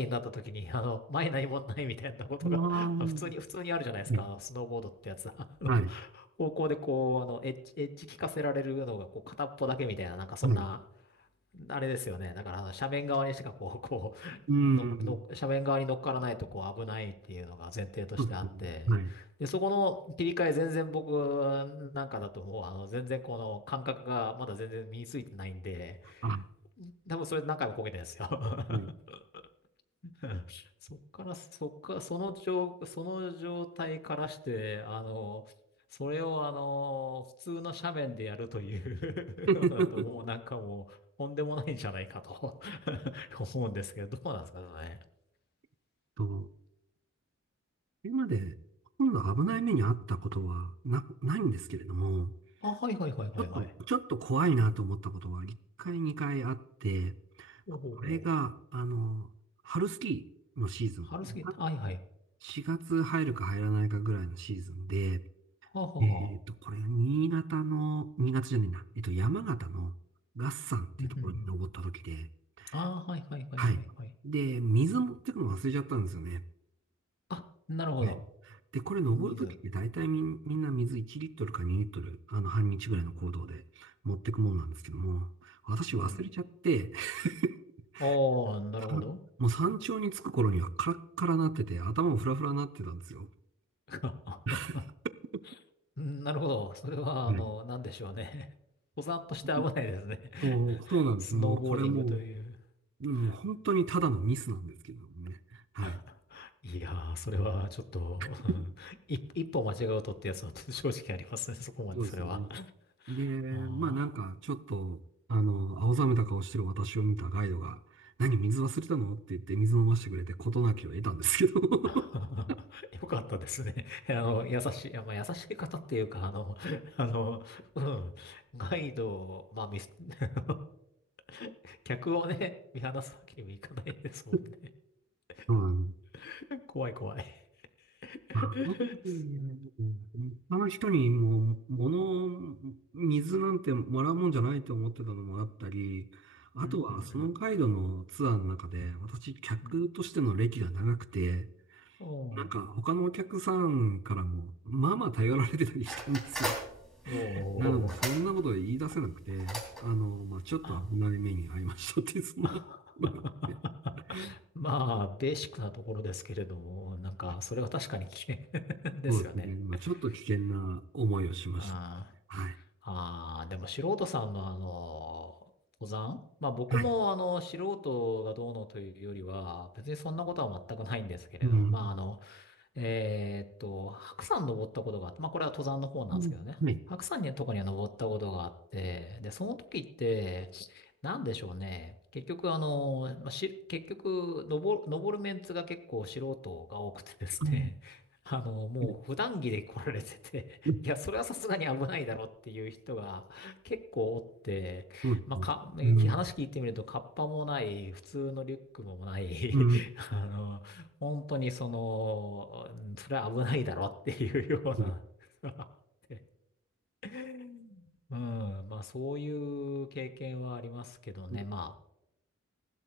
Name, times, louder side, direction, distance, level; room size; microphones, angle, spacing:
voice 1, 0.0-2.4 2.7-5.3 5.6-6.1 6.4-10.8 11.5-26.4 26.8-28.8 29.1-29.2 30.0-30.6 30.9-35.4 36.0-45.0 52.6-53.7 57.7-58.2 61.1-62.0 65.7-66.3 71.0-71.5 72.7-74.1 77.3-77.4 77.7-78.2 79.1-79.5 86.0-86.2 88.0-89.2 93.9-94.8 96.0-98.5 99.0-100.6 101.3-102.6 105.8-108.5 109.1-112.7 113.0-113.2 113.5-114.0 121.9-122.0 122.3-122.4 122.7-130.3 131.3-134.3 135.4-135.5 136.1-137.4 138.0-139.0 139.4-139.5 146.6-147.3 149.6-149.7 152.0-152.5 157.1-158.0 160.6-160.8 162.4-162.6 163.0-163.1 164.1-168.4 168.8-169.5 169.8-169.9 171.6-172.1 172.8-175.4 175.8-186.5 186.9-197.9 198.3-200.6 200.8-215.0 215.4-215.5 216.1-216.2 217.0-217.8 218.1-221.7, left 2 dB, 50° left, 0.8 m, -35 dB
voice 2, 2.4-3.3 4.1-4.2 5.7-5.9 10.4-10.6 14.5-15.2 18.2-19.1 26.2-26.4 28.7-28.9 39.5-40.1 46.2-46.5 48.0-48.5 49.0-52.3 53.5-57.6 58.0-59.3 59.7-60.2 60.6-61.1 61.4-61.5 62.4-65.2 66.0-66.4 66.7-69.9 70.4-70.9 71.2-72.3 72.6-72.8 73.6-73.8 74.2-76.4 78.0-78.2 78.7-87.6 87.9-88.1 88.9-89.1 89.4-93.3 94.5-94.8 97.3-97.4 100.4-102.2 103.0-105.4 105.7-106.0 108.2-108.6 111.9-112.5 113.1-115.0 115.3-117.8 118.2-121.9 135.5-135.9 138.3-138.7 139.0-151.5 152.3-156.6 157.1-162.5 163.0-163.2 164.1-164.3 169.1-171.8 172.3-172.6 176.7-176.9 181.4-181.9 186.1-186.3 186.6-186.8 197.4-197.7 198.8-199.0 200.7-200.8 205.0-205.4 205.8-206.2 209.5-209.8 214.8-214.9 221.3-221.4, right 3 dB, 65° right, 0.6 m, -31 dB
sound 1, 155.9-161.8, equal, ahead, 2.5 m, -41 dB
19.5 x 15.0 x 2.3 m
head